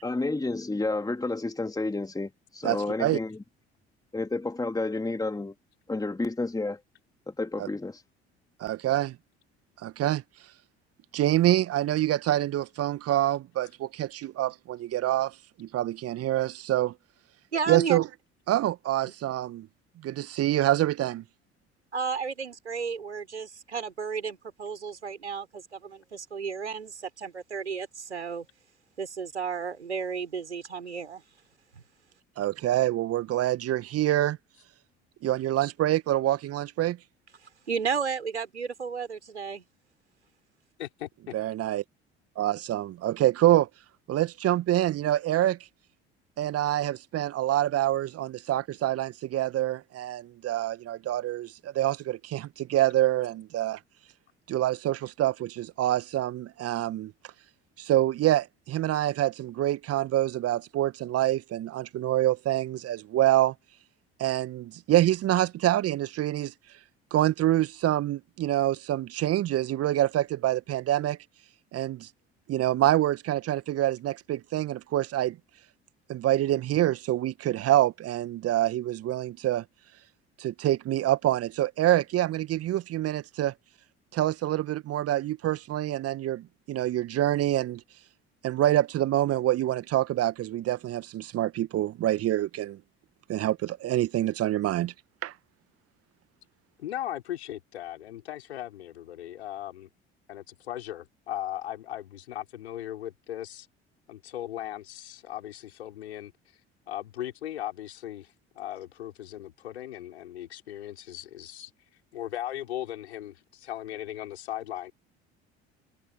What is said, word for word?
An agency, yeah, virtual assistance agency. So That's right. anything, any type of help that you need on on your business, yeah, that type of uh, business. Okay, okay. Jamie, I know you got tied into a phone call, but we'll catch you up when you get off. You probably can't hear us, so yeah. yeah I'm so, here. Oh, awesome! Good to see you. How's everything? Uh, everything's great. We're just kind of buried in proposals right now because government fiscal year ends September thirtieth. So this is our very busy time of year. Okay. Well, we're glad you're here. You on your lunch break? Little walking lunch break? You know it. We got beautiful weather today. Very nice. Awesome. Okay, cool. Well, let's jump in. You know, Eric and I have spent a lot of hours on the soccer sidelines together, and, uh, you know, our daughters, they also go to camp together and uh, do a lot of social stuff, which is awesome. Um, so, yeah, him and I have had some great convos about sports and life and entrepreneurial things as well. And, yeah, he's in the hospitality industry, and he's going through some, you know, some changes. He really got affected by the pandemic and, you know, in my words, kind of trying to figure out his next big thing. And of course I invited him here so we could help. And uh, he was willing to, to take me up on it. So Eric, yeah, I'm going to give you a few minutes to tell us a little bit more about you personally, and then your, you know, your journey and, and right up to the moment, what you want to talk about. Cause we definitely have some smart people right here who can, can help with anything that's on your mind. No, I appreciate that. And thanks for having me, everybody. Um, and it's a pleasure. Uh, I, I was not familiar with this until Lance obviously filled me in uh, briefly. Obviously, uh, the proof is in the pudding, and, and the experience is, is more valuable than him telling me anything on the sideline.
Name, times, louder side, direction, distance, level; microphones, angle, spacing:
voice 1, 0.0-3.4 4.1-5.5 5.9-6.8 7.3-8.0, left 2 dB, 10° left, 2.9 m, -30 dB
voice 2, 2.6-3.2 7.6-7.7 8.6-9.2 9.8-10.2 11.1-16.9 17.7-18.0 18.5-19.7 20.0-21.2 32.4-34.4 35.2-37.0 41.3-41.8 42.4-43.7 44.1-45.6 46.4-53.8 54.5-57.1 57.8-63.5 64.2-66.5 67.1-71.2 71.7-72.1 72.5-75.4 76.1-79.6 80.4-83.5 84.1-87.8 88.4-92.8 93.3-94.9 95.2-95.3, right 13 dB, 45° right, 1.9 m, -26 dB
voice 3, 17.5-18.0 21.9-28.4 29.0-31.2 37.7-39.6, right 6 dB, 80° right, 5.4 m, -33 dB
voice 4, 40.8-41.3 96.8-99.9 100.3-103.7 104.1-106.3 106.9-111.7 112.1-114.9, left 12 dB, 75° left, 5.6 m, -38 dB
figure-of-eight pair, 55°, 33 cm